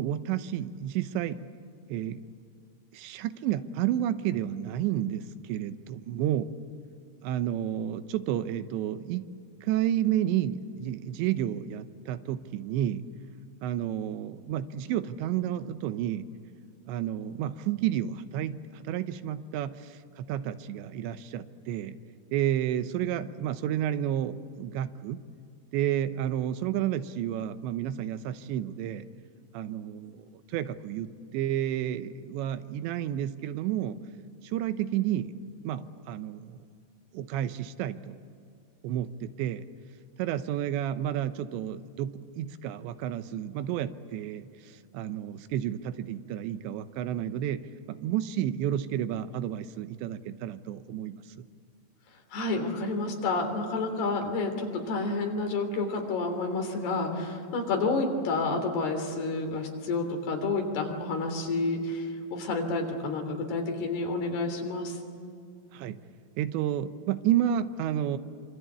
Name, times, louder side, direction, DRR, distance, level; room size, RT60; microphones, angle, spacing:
voice 1, 0.0-1.4 1.9-2.2 2.9-6.5 7.2-9.3 9.6-13.0 13.6-16.3 16.9-22.0 22.3-25.2 25.7-29.1 29.5-34.0 34.4-35.3 35.6-36.6 37.1-38.2 38.8-39.7 40.2-51.5 65.7-66.0 66.4-68.2, right 11 dB, 90° right, 11 dB, 3.2 m, -31 dB
voice 2, 52.3-62.0 62.3-64.9, left 3 dB, 65° left, 4 dB, 5.2 m, -29 dB
26.0 x 25.5 x 8.3 m, 2.4 s
omnidirectional pair, 5.1 m